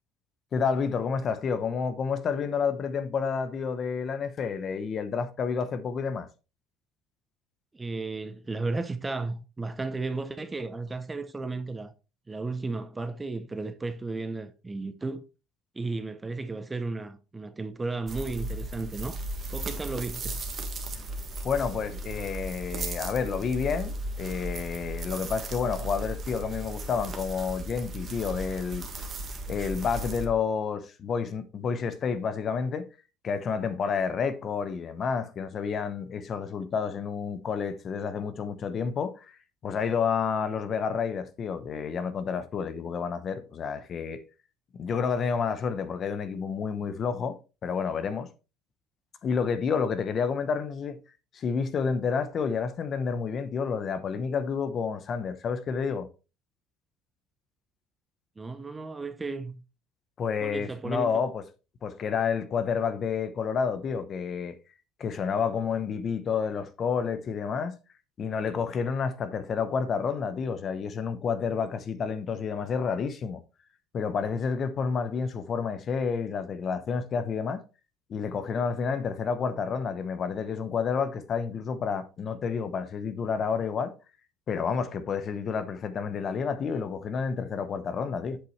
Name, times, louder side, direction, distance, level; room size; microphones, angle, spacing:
voice 1, 0.5-6.3 21.4-28.9 29.5-32.9 33.2-39.4 39.6-44.2 44.7-48.3 49.2-51.0 51.3-56.1 60.2-61.4 61.8-64.6 65.0-67.7 68.2-73.4 73.9-77.6 78.1-83.9 84.5-88.4, left 6 dB, 35° left, 0.9 m, -30 dB
voice 2, 7.7-11.9 12.3-15.2 15.7-19.2 19.5-20.4 58.4-59.6 60.4-61.1, right 3 dB, 15° right, 0.6 m, -34 dB
sound 1, 18.1-30.3, right 2 dB, 30° right, 1.6 m, -36 dB
8.0 x 6.7 x 3.2 m
cardioid pair, 135°, 0 cm